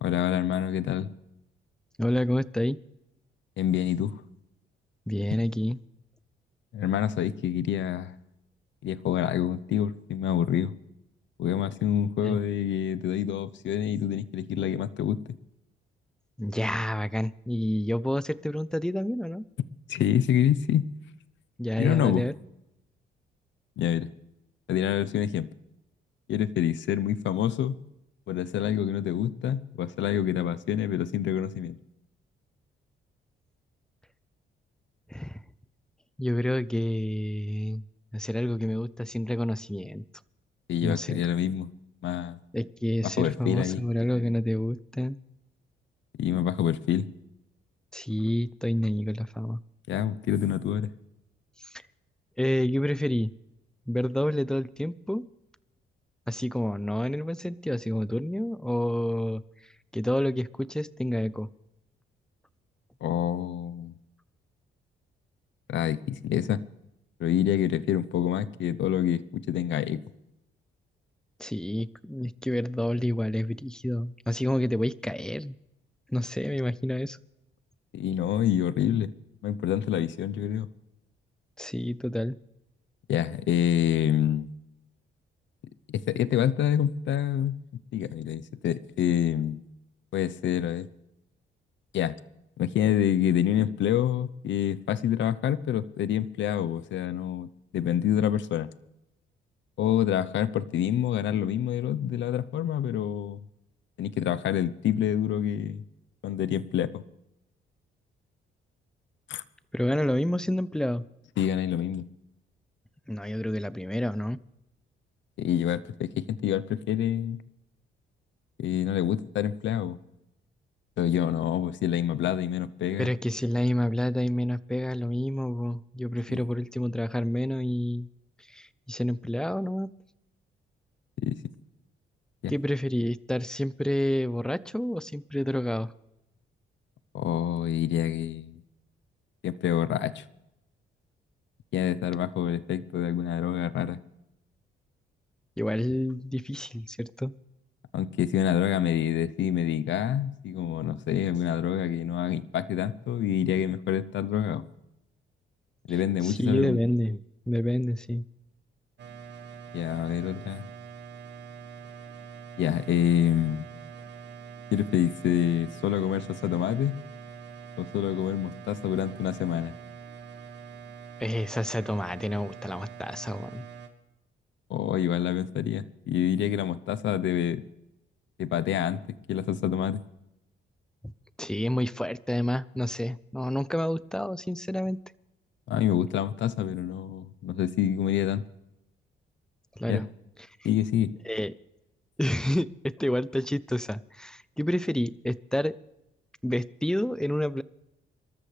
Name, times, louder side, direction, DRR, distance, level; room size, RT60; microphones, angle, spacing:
voice 1, 0.0-1.1 3.6-4.2 6.7-8.1 8.8-10.7 11.4-15.2 19.9-20.9 21.8-22.2 23.8-24.1 24.7-25.5 26.3-27.7 28.3-31.8 40.7-41.7 42.0-42.4 43.0-43.8 46.2-47.1 49.9-50.9 63.0-63.9 65.7-66.6 67.2-70.0 77.9-79.1 79.4-80.7 83.1-84.5 85.9-87.6 87.9-89.6 90.1-90.9 91.9-92.2 92.6-97.5 97.7-98.7 99.8-103.4 104.0-105.8 106.2-107.0 109.3-109.4 111.4-112.0 115.4-117.4 118.6-120.0 121.0-123.1 126.3-126.4 131.2-131.4 132.4-132.5 137.1-138.6 139.4-140.2 141.7-144.0 147.9-154.6 155.9-156.8 159.7-160.7 162.6-163.6 164.7-167.0 167.8-169.7 174.7-177.6 178.4-179.0 179.3-180.0 185.7-188.4 189.9-190.0 190.6-191.2, left 10 dB, 70° left, 16 dB, 0.8 m, -27 dB
voice 2, 2.0-2.8 5.1-5.8 12.2-12.4 16.4-19.5 21.6-22.4 35.1-35.4 36.2-37.8 38.1-40.0 40.8-41.2 42.5-45.2 47.9-49.6 51.7-51.8 52.4-53.3 53.9-55.2 56.3-59.4 59.9-61.5 71.4-75.5 76.1-77.2 81.6-82.4 109.7-111.0 113.1-114.4 123.0-128.1 128.5-129.9 132.5-135.9 145.6-147.3 156.2-157.2 157.5-158.2 171.2-173.6 181.4-185.0 189.8-190.0 191.2-191.5 192.2-195.8 196.4-197.6, equal, 5° left, 18 dB, 0.6 m, -29 dB
Machine buzzing, 159.0-173.9, right 6 dB, 60° right, 1.9 m, -44 dB
25.0 x 13.5 x 3.3 m, 0.88 s
cardioid pair, 90°, 20 cm